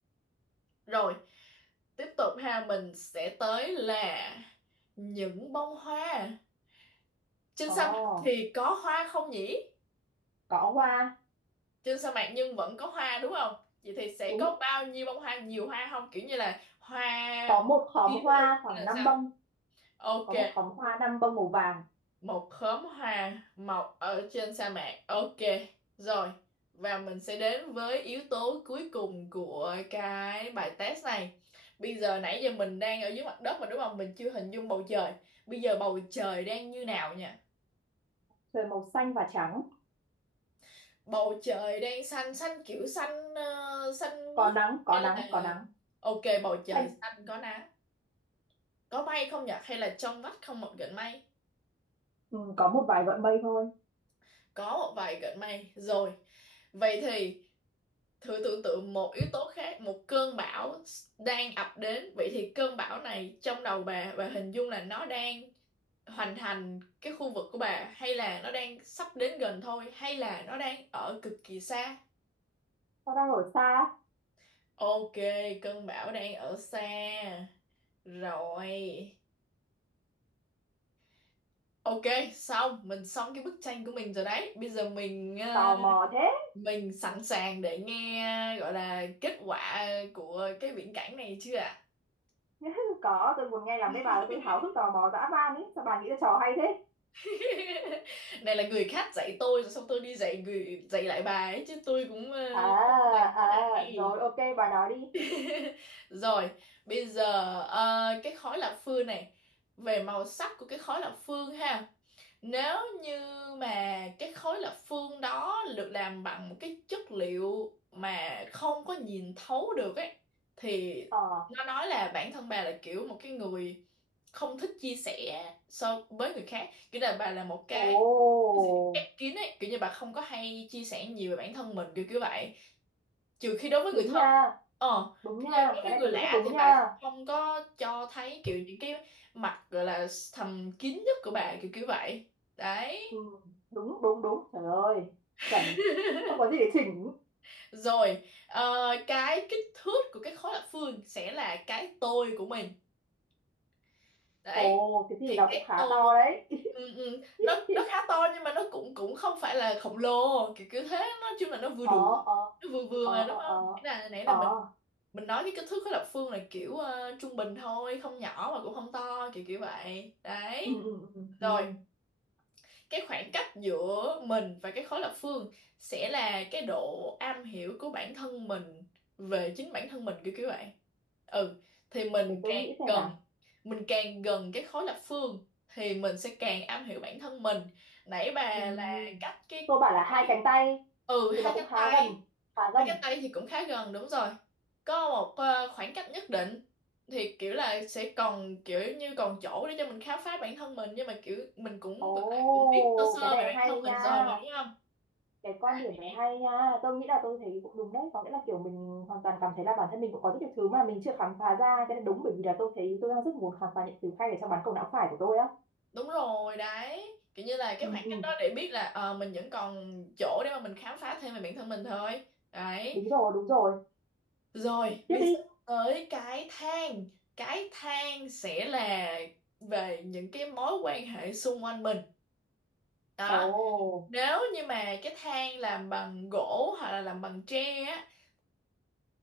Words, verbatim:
Rồi, tiếp tục ha, mình sẽ tới là những bông hoa. Trên sa mạc Ồ, thì có hoa không nhỉ? có hoa. Trên sa mạc nhưng vẫn có hoa đúng không? Vậy thì sẽ có Đúng. bao nhiêu bông hoa, nhiều hoa không? Kiểu như là hoa Có một khóm tím luôn hoa hay khoảng là năm sao? bông. Ok, Có một khóm hoa năm bông màu vàng. một khóm hoa mọc ở trên sa mạc. Ok, rồi. Và mình sẽ đến với yếu tố cuối cùng của cái bài test này. Bây giờ nãy giờ mình đang ở dưới mặt đất mà đúng không? Mình chưa hình dung bầu trời. Bây giờ bầu trời đang như nào nha? Trời màu xanh và trắng. Bầu trời đang xanh, xanh kiểu xanh ờ, xanh Có mướt nắng, có hay nắng, có là nắng. ok, bầu trời Xanh. xanh có nắng. Có mây không nhỉ? Hay là trong vắt không một gợn mây? Ừ, có một vài gợn mây thôi. Có một vài gợn mây. Rồi. Vậy thì thử tưởng tượng một yếu tố khác, một cơn bão đang ập đến. Vậy thì cơn bão này trong đầu bà, bà hình dung là nó đang hoành hành cái khu vực của bà, hay là nó đang sắp đến gần thôi, hay là nó đang ở cực kỳ xa? Nó đang ở xa. Ok, cơn bão đang ở xa. Rồi. Ok, xong, mình xong cái bức tranh của mình rồi đấy. Bây giờ mình Tò uh, mò thế. mình sẵn sàng để nghe gọi là kết quả của cái viễn cảnh này chưa ạ? Có, tôi muốn nghe làm mấy bà, tôi háo hức tò mò dã man ấy. Sao bà nghĩ ra trò hay thế? Này là người khác dạy tôi rồi xong tôi đi dạy người dạy lại bà ấy chứ tôi cũng À, uh, không làm cái à, này. rồi ok, bà nói đi. Rồi, bây giờ ờ, cái khói lập phương này, về màu sắc của cái khói lập phương ha. Nếu như mà cái khói lập phương đó được làm bằng một cái chất liệu mà không có nhìn thấu được ấy, thì Ờ, nó nói là bản thân bà là kiểu một cái người không thích chia sẻ so với người khác. Kiểu là bà là một ồ, cái cái gì khép kín ấy, kiểu như bà không có hay chia sẻ nhiều về bản thân mình, kiểu kiểu vậy. Trừ khi đối với người đúng thân. nha, Ờ, đúng Kiểu như nha, đối cái với này người tôi nghĩ lạ thì đúng bà sẽ nha. không có cho thấy kiểu những cái mặt gọi là thầm kín nhất của bà, kiểu kiểu vậy. Đấy. Ừ, đúng, đúng, đúng. Trời ơi, chuẩn. Không có gì để chỉnh. Rồi, ờ, cái kích thước của cái khối lập phương sẽ là cái tôi của mình. Đấy. Ồ, cái gì Thì nó cũng cái khá tôi to đấy. ừ, ừ, nó nó khá to nhưng mà nó cũng cũng không phải là khổng lồ, kiểu kiểu thế. Nói chung là nó vừa Ờ, đủ, ờ, nó vừa vừa ờ, mà đúng không? ờ, Cái là nãy là mình ờ, mình nói cái kích thước khối lập phương là kiểu ờ, trung bình thôi, không nhỏ mà cũng không to, kiểu kiểu vậy. ừ, Đấy. ừ, ừ, ừ. Rồi, cái khoảng cách giữa mình và cái khối lập phương sẽ là cái độ am hiểu của bản thân mình về chính bản thân mình, kiểu kiểu vậy. Ừ, thì Để mình tôi càng nghĩ xem gần nào. mình càng gần cái khối lập phương thì mình sẽ càng am hiểu bản thân mình. Nãy Ừ. bà là cách cái Tôi bảo là hai cánh tay ừ thì nó hai cũng cánh khá tay gần, khá hai cánh gần. tay thì cũng khá gần, đúng rồi. Có một ờ, khoảng cách nhất định thì kiểu là sẽ còn kiểu như còn chỗ để cho mình khám phá bản thân mình, nhưng mà kiểu mình cũng gọi là cũng biết sơ Ồ, cái sơ về này bản hay thân mình rồi mà nha. đúng không? Cái quan điểm này hay nha. Tôi nghĩ là tôi thấy cũng đúng đấy. Có nghĩa là kiểu mình hoàn toàn cảm thấy là bản thân mình cũng có rất nhiều thứ mà mình chưa khám phá ra. Cái này đúng, bởi vì là tôi thấy tôi đang rất muốn khám phá những thứ hay ở trong bán cầu não phải của tôi á. Đúng rồi đấy, kiểu như là cái Ừ, khoảng cách ừ, đó để biết là ờ, mình vẫn còn chỗ để mà mình khám phá thêm về bản thân mình thôi. Đấy. đúng rồi, đúng rồi. Rồi, Tiếp bây đi. giờ tới cái thang. Cái thang sẽ là về những cái mối quan hệ xung quanh mình. Đó. Ồ, Nếu như mà cái thang làm bằng gỗ hoặc là làm bằng tre á,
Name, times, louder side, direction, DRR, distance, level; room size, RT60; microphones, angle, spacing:
voice 1, 0.9-1.6 2.0-4.5 5.0-6.4 7.6-9.6 11.8-13.6 13.8-17.7 18.1-19.1 20.0-20.5 22.2-25.7 26.0-26.3 26.8-35.2 35.5-37.3 40.6-44.5 44.9-45.5 46.0-46.9 47.3-47.7 48.9-51.2 54.6-57.3 58.2-65.5 66.1-72.0 74.8-77.5 78.1-79.1 81.8-85.8 86.6-91.8 93.9-94.5 97.2-104.1 105.1-109.3 109.8-111.9 112.2-120.1 120.6-121.1 121.5-123.8 124.3-127.9 128.5-128.7 128.9-132.7 133.4-134.3 134.8-135.1 135.4-136.7 137.0-142.2 142.6-143.2 145.4-146.4 147.4-152.7 154.4-154.7 155.3-156.1 156.7-162.2 162.6-163.5 163.8-164.5 165.1-170.8 171.4-171.7 172.7-178.8 179.2-180.7 181.3-181.5 181.9-183.1 183.6-185.4 185.7-189.7 191.1-192.1 192.8-194.3 194.9-196.6 197.1-204.7 205.7-206.2 215.9-222.2 222.5-223.0 224.5-227.1 227.4-229.3 229.6-232.1 233.2-233.5 234.1-238.0, equal, 5° left, 0 dB, 0.9 m, -35 dB
voice 2, 7.7-8.2 10.5-11.1 14.3-14.5 17.5-19.3 20.3-21.8 38.5-39.6 44.4-45.6 46.7-46.9 52.3-53.7 73.1-73.9 85.5-86.5 92.6-96.8 102.5-105.1 121.1-121.4 127.7-129.0 134.1-134.5 135.3-136.0 136.3-136.9 143.1-143.4 143.7-145.1 145.5-145.8 146.4-147.1 154.6-156.7 157.4-157.8 161.9-162.5 163.1-163.8 164.3-164.6 170.7-171.7 182.4-183.1 188.6-189.2 189.7-190.8 191.7-192.1 192.6-192.9 202.0-204.4 205.4-215.5 217.8-218.3 222.9-223.8 225.1-225.4 233.3-234.0, right 3 dB, 25° right, 1 dB, 0.4 m, -28 dB
4.5 x 2.3 x 2.8 m, 0.27 s
head